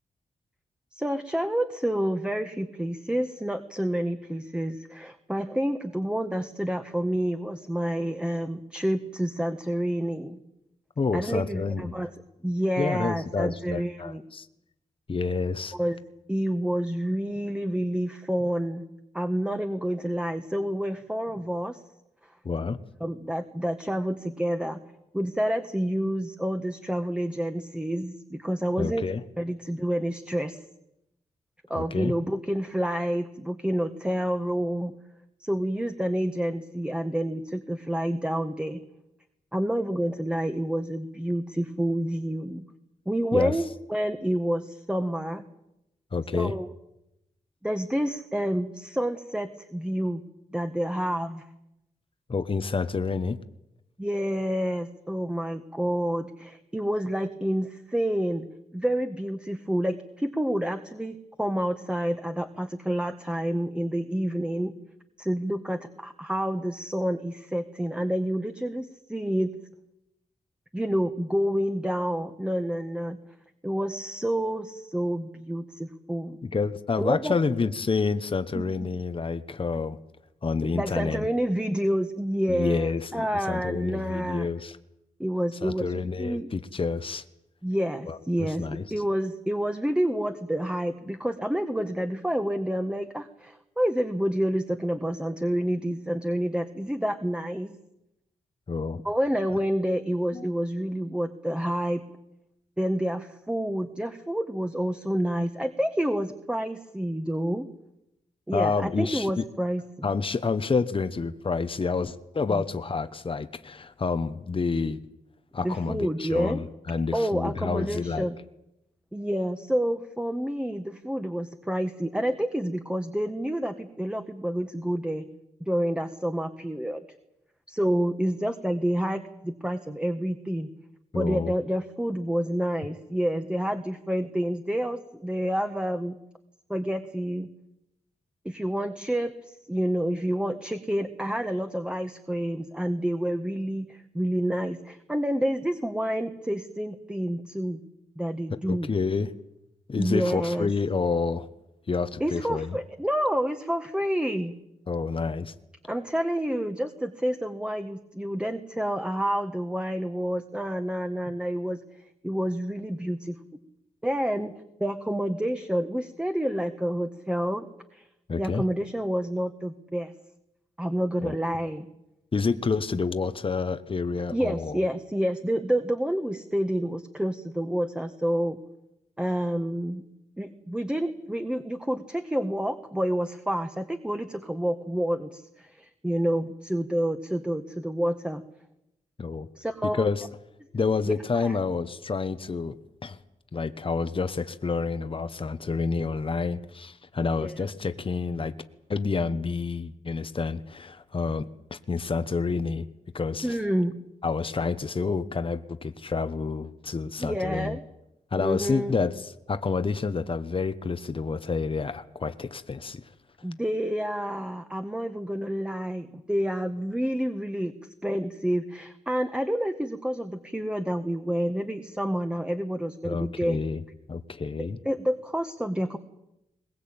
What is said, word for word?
So I've traveled to very few places, not too many places, but I think the one that stood out for me was my um, trip to Santorini. Oh, I don't know if you've heard Santorini. about Yeah, yeah, that's that's very Santorini. nice. Yes. Was it was really, really fun. I'm not even going to lie. So we were four of us Wow. um, that that traveled together. We decided to use all these travel agencies because I wasn't Okay. ready to do any stress of you Okay. know booking flights, booking hotel room. So we used an agency and then we took the flight down there. I'm not even going to lie, it was a beautiful view. We went Yes. when it was summer, Okay. so there's this um sunset view that they have. Oh, in Santorini. Yes, oh my God. It was like insane, very beautiful. Like people would actually come outside at that particular time in the evening to look at h- how the sun is setting, and then you literally see it, you know, going down. No, no, no. It was so, so beautiful. Because I've What about actually been seeing Santorini like um, on the like internet. Santorini videos? Yes. Yes, Ah, Santorini nah. videos, It was it was Santorini really pictures. yes, Wow, that's yes. It nice. was it was really worth the hype because I'm not even going to that. Before I went there, I'm like, ah, why is everybody always talking about Santorini this, Santorini that? Is it that nice? Oh, But when I went there, it was it was really worth the hype. Then their food, their food was also nice. I think it was pricey though. Yeah, I um, think it it's, was pricey. I'm sure I'm sure it's going to be pricey. I was about to ask like um the The food, yeah. accommodation and the Oh, food, how is it accommodation. like? Yeah, so for me, the food was pricey, and I think it's because they knew that people, a lot of people were going to go there during that summer period. So it's just like they hiked the price of everything, but their their, Oh, their food was nice. Yes, they had different things. They also they have um spaghetti. If you want chips, you know, if you want chicken, I had a lot of ice creams, and they were really really nice. And then there's this wine tasting thing too that they do. okay. Is it for free Yes, or you have to it's pay for for it? free. No, it's for free. Oh, nice. I'm telling you, just the taste of wine, you you then tell how the wine was. Nah, nah, nah, nah. It was it was really beautiful. Then the accommodation, we stayed in like a hotel. The Okay. accommodation was not the best. I'm not gonna Okay. lie. Is it close to the water area Yes, or yes, yes. The, the the one we stayed in was close to the water, so um we, we didn't we, we you could take a walk, but it was fast. I think we only took a walk once, you know, to the to the to the water. no? So there Because was this, there was a time I yeah. was trying to like I was just exploring about Santorini online and I was Yeah. just checking like Airbnb, you understand, um, in Santorini because Hmm. I was trying to say, oh, can I book a travel to Yeah. Santorini? And I was seeing Mm-hmm. that accommodations that are very close to the water area are quite expensive. They are, I'm not even gonna lie, they are really, really expensive. And I don't know if it's because of the period that we were, maybe it's summer now, everybody was going to be there. Okay, okay. The, the cost of the accommodation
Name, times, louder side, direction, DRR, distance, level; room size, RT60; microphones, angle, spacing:
voice 1, 0.9-10.4 11.1-12.1 12.4-14.2 15.7-16.0 16.3-18.8 19.1-21.8 23.0-24.8 25.1-29.0 29.4-30.6 31.7-34.9 35.4-38.8 39.5-42.6 43.0-45.4 46.3-46.7 47.6-50.2 50.5-51.4 54.0-58.4 58.7-64.7 65.2-69.5 70.7-73.2 73.6-76.4 77.0-77.4 78.5-78.9 80.7-84.5 85.2-86.5 87.6-88.6 88.9-97.8 99.0-102.0 102.8-107.7 108.5-110.1 112.5-112.6 115.6-116.6 117.1-118.3 119.1-125.2 125.6-127.0 127.7-130.7 131.1-136.2 136.7-137.5 138.4-147.8 148.2-148.9 150.0-150.7 152.2-154.5 155.9-161.8 162.2-163.3 164.0-164.5 164.8-167.7 167.9-168.0 168.4-170.1 170.8-171.9 174.3-178.6 179.2-180.1 180.4-188.4 189.6-190.1 191.1-191.6 197.4-197.5 203.4-203.9 207.2-207.8 208.3-208.9 213.4-217.7 218.0-223.6 224.6-226.0, equal, 5° right, 6 dB, 1.6 m, -28 dB
voice 2, 11.0-12.1 12.8-14.5 15.1-15.7 22.4-22.8 28.8-29.2 31.7-32.1 43.3-43.6 46.1-46.5 52.3-53.4 76.4-80.0 80.4-81.3 82.5-84.8 85.6-87.2 88.1-88.8 98.7-99.0 100.3-100.5 108.5-109.4 110.0-115.0 115.5-118.3 131.1-131.5 148.7-149.3 149.9-151.5 151.9-152.8 154.9-155.5 168.3-168.6 171.2-171.4 172.3-174.8 189.2-189.5 189.9-190.3 190.7-192.7 193.0-193.2 193.5-198.5 198.9-202.8 203.1-203.6 204.2-207.8 208.3-213.0 223.0-223.8 224.1-224.8, left 4 dB, 40° left, 11 dB, 1.3 m, -29 dB
21.5 x 20.5 x 8.8 m, 0.87 s
cardioid pair, 75°, 14 cm